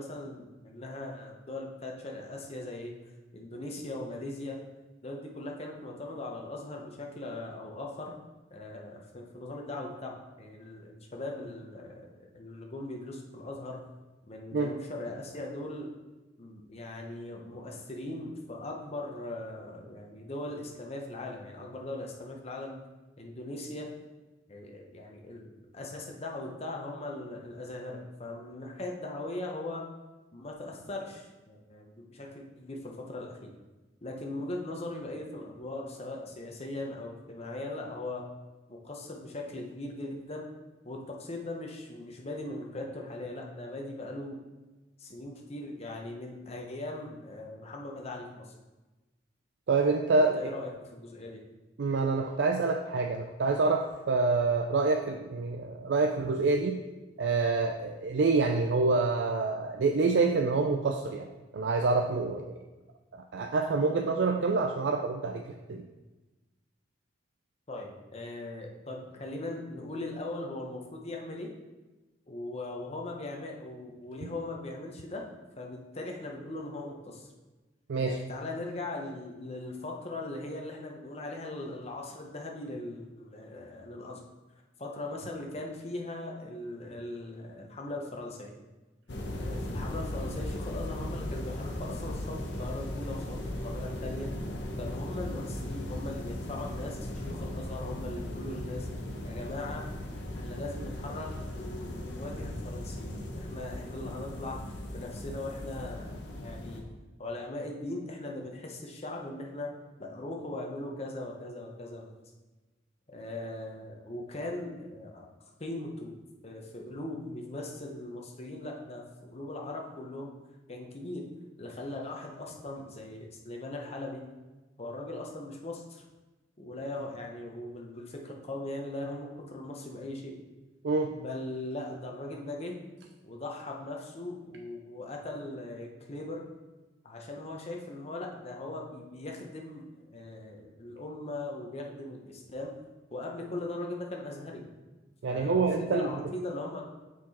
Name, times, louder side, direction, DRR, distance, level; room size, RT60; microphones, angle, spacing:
voice 1, 0.0-2.9 3.3-4.6 5.0-8.1 8.5-13.8 14.3-15.9 16.4-22.8 23.2-23.9 24.5-29.8 30.3-33.5 34.0-38.2 38.7-40.5 40.8-44.4 45.0-48.5 50.2-51.4 67.7-71.5 72.3-75.2 75.6-77.3 77.9-84.2 84.8-88.5 89.3-94.3 94.8-98.9 99.2-99.8 100.3-106.8 107.2-109.7 110.0-112.1 113.1-115.3 115.6-116.1 116.4-120.3 120.7-121.2 121.6-124.2 124.8-126.0 126.6-130.3 131.1-132.8 133.2-136.4 137.0-142.8 143.1-144.8 145.3-146.8, left 2 dB, 35° left, 0 dB, 0.9 m, -39 dB
voice 2, 49.7-50.5 51.8-56.8 57.2-61.3 61.5-62.6 63.1-65.4 65.7-65.9 74.2-74.3 77.9-78.2 130.8-131.1 145.2-146.1, right 3 dB, 75° right, 3 dB, 0.4 m, -27 dB
sound 1, 89.1-106.8, left 1 dB, 70° left, 0.9 m, -37 dB
6.0 x 4.8 x 4.2 m, 1.2 s
head